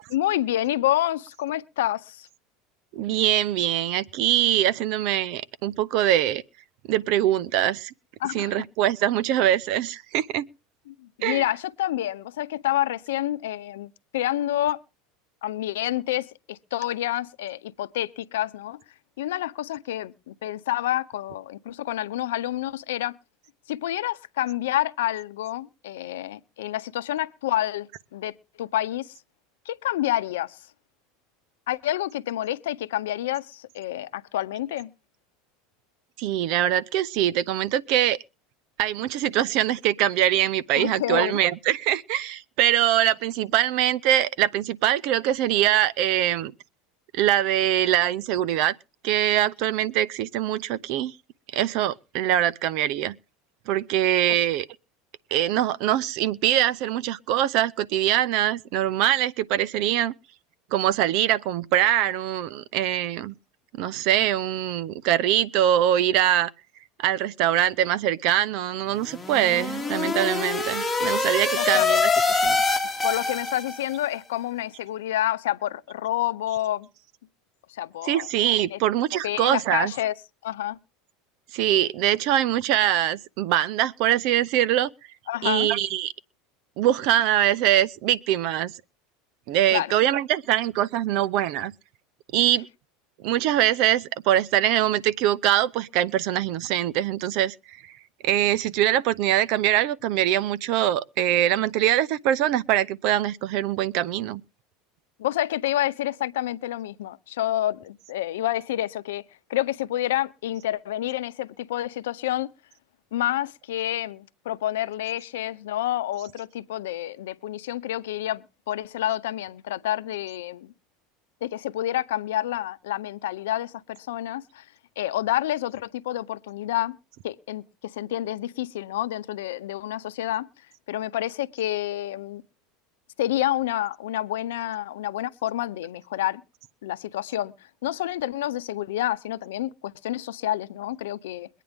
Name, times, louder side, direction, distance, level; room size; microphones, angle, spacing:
voice 1, 0.1-2.3 8.2-8.6 10.9-14.8 15.4-18.8 19.2-23.2 23.7-29.1 29.7-30.6 31.7-34.9 40.7-41.4 54.3-54.4 71.6-71.9 73.0-76.9 77.7-78.3 78.7-78.8 79.2-80.1 80.4-80.8 85.3-85.7 89.7-90.0 105.2-109.2 109.5-112.5 113.1-120.7 121.4-124.6 125.0-127.0 127.2-130.5 130.9-132.4 133.2-136.4 136.8-137.5 137.8-141.5, left 13 dB, 85° left, 0.7 m, -28 dB
voice 2, 2.9-6.4 6.9-7.9 8.3-10.4 11.2-11.4 36.2-38.2 38.8-46.5 47.1-48.8 49.0-51.1 51.5-53.2 53.7-54.7 55.3-60.1 60.7-63.3 63.7-66.5 67.0-72.0 72.4-72.6 78.0-79.9 81.5-84.9 85.4-86.1 86.8-88.7 89.5-91.7 92.3-92.7 93.2-97.9 98.2-104.4, right 12 dB, 65° right, 0.6 m, -23 dB
sound 1, 69.0-74.0, left 3 dB, 10° left, 2.3 m, -25 dB
22.5 x 9.1 x 3.6 m
supercardioid pair, 105°, 0 cm